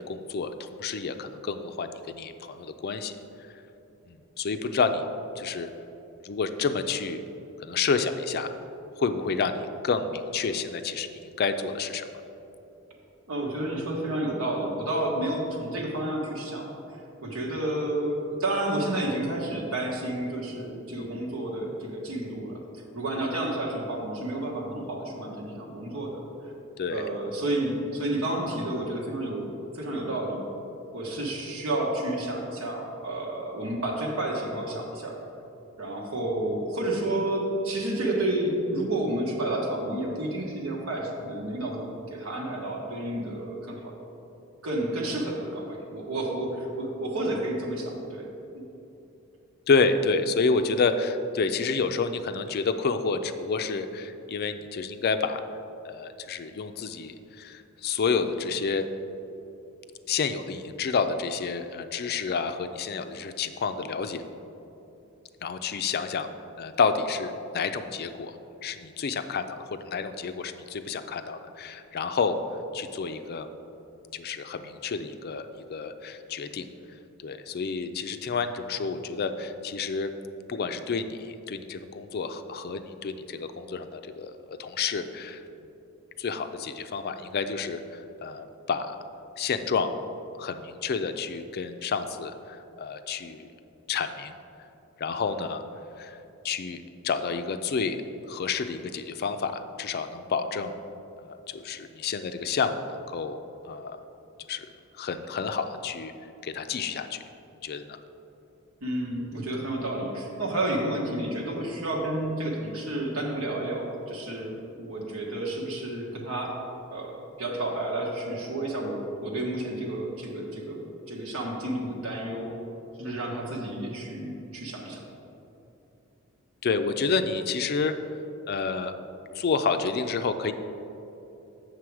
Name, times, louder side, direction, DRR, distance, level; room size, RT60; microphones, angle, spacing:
voice 1, 0.0-3.2 4.1-5.0 5.4-5.7 6.2-7.2 7.6-8.5 9.0-12.1 26.8-27.0 49.7-55.4 55.8-58.9 60.1-64.2 65.4-66.3 66.6-68.3 68.6-72.4 72.7-73.5 74.1-76.7 77.2-80.1 80.5-85.4 86.2-89.0 89.4-89.9 90.4-93.5 93.9-94.4 95.0-95.6 96.0-96.2 96.4-98.0 98.3-100.7 101.2-103.4 103.6-104.0 104.5-104.7 105.0-106.1 106.4-107.2 107.6-108.0 126.6-128.0 128.5-129.0 129.3-130.5, left 5 dB, 50° left, 9 dB, 0.4 m, -29 dB
voice 2, 13.3-16.8 17.2-22.6 22.9-26.2 26.9-30.4 30.9-35.2 35.8-43.9 44.6-48.3 48.5-48.6 108.8-116.6 116.9-122.5 123.0-125.0, right 1 dB, 80° right, 0 dB, 1.3 m, -30 dB
7.7 x 6.5 x 4.8 m, 2.9 s
head